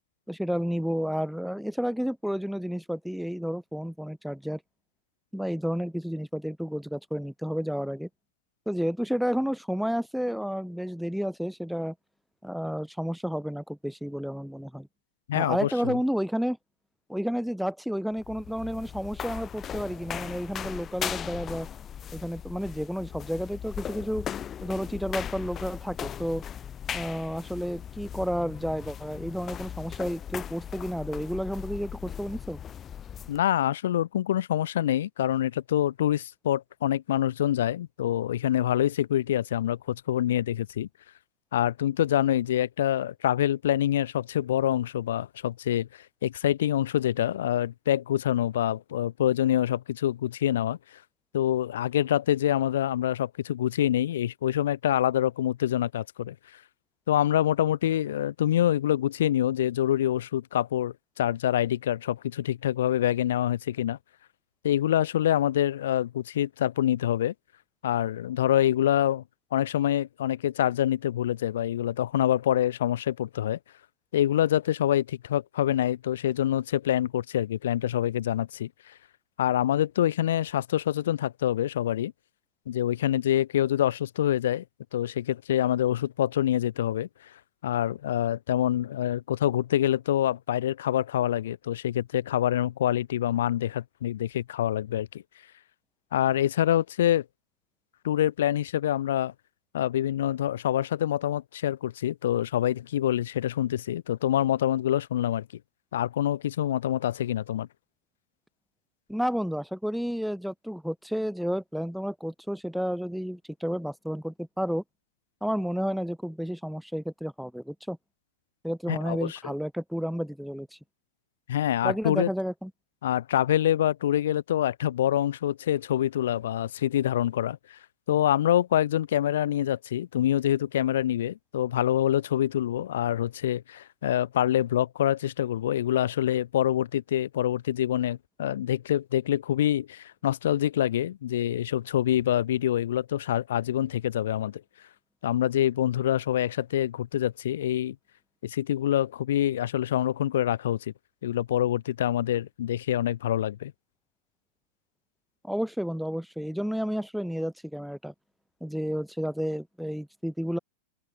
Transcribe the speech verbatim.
তো সেটা নিবো। আর আ এছাড়া কিছু প্রয়োজনীয় জিনিসপাতি এই ধরো ফোন, ফোনের চার্জার বা এই ধরনের কিছু জিনিসপাতি একটু গোছগাছ করে নিতে হবে যাওয়ার আগে। তো যেহেতু সেটা এখনো সময় আছে, আ বেশ দেরি আছে, সেটা আ সমস্যা হবে না খুব বেশি বলে আমার মনে হয়। আ হ্যাঁ, আরেকটা কথা অবশ্যই। বন্ধু, ওইখানে ওইখানে যে যাচ্ছি ওইখানে কোনো ধরনের মানে সমস্যায় আমরা পড়তে পারি কিনা, মানে ওইখানকার লোকালদের দ্বারা, বা ওইখানে তো মানে যে কোনো সব জায়গাতেই তো কিছু কিছু ধরো চিটার বাটপার লোকরা থাকে তো। আহ, আসলে কি করার যায়, বা এই ধরনের কোনো সমস্যায় কেউ পড়ছে কিনা আদৌ, এগুলো সম্পর্কে কি একটু খোঁজ খবর নিছো? না, আসলে ওরকম কোনো সমস্যা নেই, কারণ এটা তো টুরিস্ট স্পট, অনেক মানুষজন যায় তো। এখানে ভালোই সিকিউরিটি আছে, আমরা খোঁজ খবর নিয়ে দেখেছি। আর তুমি তো জানোই যে একটা ট্রাভেল প্ল্যানিং এর সবচেয়ে বড় অংশ বা সবচেয়ে এক্সাইটিং অংশ যেটা, ব্যাগ গুছানো বা আহ, প্রয়োজনীয় সবকিছু গুছিয়ে নেওয়া। তো আগের রাতে যে আমরা আমরা সবকিছু গুছিয়ে নেই, এই ওই সময় একটা আলাদা রকম উত্তেজনা কাজ করে। তো আমরা মোটামুটি, আহ, তুমিও এগুলো গুছিয়ে নিও যে জরুরি ওষুধ, কাপড়, চার্জার, আইডি কার্ড সবকিছু ঠিকঠাক ভাবে ব্যাগে নেওয়া হয়েছে কিনা। তো এগুলো আসলে আমাদের আহ, গুছিয়ে তারপর নিতে হবে। আর ধরো এগুলা অনেক সময় অনেকে চার্জার নিতে ভুলে যায়, বা এগুলা তখন আবার পরে সমস্যায় পড়তে হয়। তো এগুলা যাতে সবাই ঠিকঠাক ভাবে নেয়, তো সেই জন্য হচ্ছে প্ল্যান করছি আর কি, প্ল্যানটা সবাইকে জানাচ্ছি। আর আমাদের তো এখানে স্বাস্থ্য সচেতন থাকতে হবে সবারই, যে ওইখানে যে কেউ যদি অসুস্থ হয়ে যায়, তো সেক্ষেত্রে আমাদের ওষুধপত্র নিয়ে যেতে হবে। আর আহ, তেমন আহ, কোথাও ঘুরতে গেলে তো বাইরের খাবার খাওয়া লাগে, তো সেক্ষেত্রে খাবারের কোয়ালিটি বা মান দেখা দেখে খাওয়া লাগবে আর কি। আর এছাড়া হচ্ছে ট্যুরের প্ল্যান হিসেবে আমরা আহ, বিভিন্ন ধ- সবার সাথে মতামত শেয়ার করছি, তো সবাই কি বলে সেটা শুনতেছি, তো তোমার মতামতগুলো শুনলাম আর কি। আর কোনো কিছু মতামত আছে কিনা তোমার? না বন্ধু, আশা করি আহ, যতটুকু হচ্ছে, যেভাবে প্ল্যান তোমরা করছো সেটা যদি ঠিকঠাকভাবে বাস্তবায়ন করতে পারো, আমার মনে হয় না যে খুব বেশি সমস্যা এক্ষেত্রে হবে, বুঝছো? সেক্ষেত্রে হ্যাঁ, মনে হয় বেশ অবশ্যই। ভালো একটা ট্যুর আমরা দিতে চলেছি। হ্যাঁ, আর বাকিটা ট্যুরে দেখা যাক এখন। আর ট্রাভেলে বা ট্যুরে গেলে তো একটা বড় অংশ হচ্ছে ছবি তোলা বা স্মৃতি ধারণ করা। তো আমরাও কয়েকজন ক্যামেরা নিয়ে যাচ্ছি, তুমিও যেহেতু ক্যামেরা নিবে, তো ভালো ভালো ছবি তুলবো। আর হচ্ছে আহ, পারলে ব্লগ করার চেষ্টা করব। এগুলো আসলে পরবর্তীতে পরবর্তী জীবনে আহ, দেখলে দেখলে খুবই নস্টালজিক লাগে, যে এসব ছবি বা ভিডিও এগুলো তো সা- আজীবন থেকে যাবে আমাদের। তো আমরা যে বন্ধুরা সবাই একসাথে ঘুরতে যাচ্ছি, এই এই স্মৃতিগুলো খুবই আসলে সংরক্ষণ করে রাখা উচিত। এগুলো পরবর্তীতে আমাদের দেখে অনেক ভালো লাগবে। অবশ্যই বন্ধু, অবশ্যই, এই জন্যই আমি আসলে নিয়ে যাচ্ছি ক্যামেরাটা, যে হচ্ছে যাতে এই স্মৃতিগুলো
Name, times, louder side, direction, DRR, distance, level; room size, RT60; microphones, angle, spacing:
voice 1, 0.3-4.6 5.3-8.1 8.7-11.9 12.4-14.9 15.3-16.6 17.1-21.7 22.1-24.3 24.6-26.4 26.9-32.6 109.1-114.8 115.4-118.0 118.6-120.7 121.8-122.7 155.4-158.1 158.6-160.6, equal, ahead, 4.6 m, -31 dB
voice 2, 15.3-16.0 33.3-40.9 41.5-45.9 46.2-50.8 51.3-56.3 57.1-64.0 64.6-67.3 67.8-69.2 69.5-73.6 74.1-78.9 79.4-82.1 82.7-84.6 84.9-87.1 87.6-95.2 96.1-97.2 98.0-99.3 99.7-105.5 105.9-107.7 118.9-119.4 121.5-122.3 123.0-127.8 128.1-144.6 145.2-148.0 148.4-150.9 151.2-153.7, left 11 dB, 70° left, 0.8 m, -26 dB
sound 1, 18.1-33.4, left 9 dB, 25° left, 3.1 m, -38 dB
open air
hypercardioid pair, 100°, 0 cm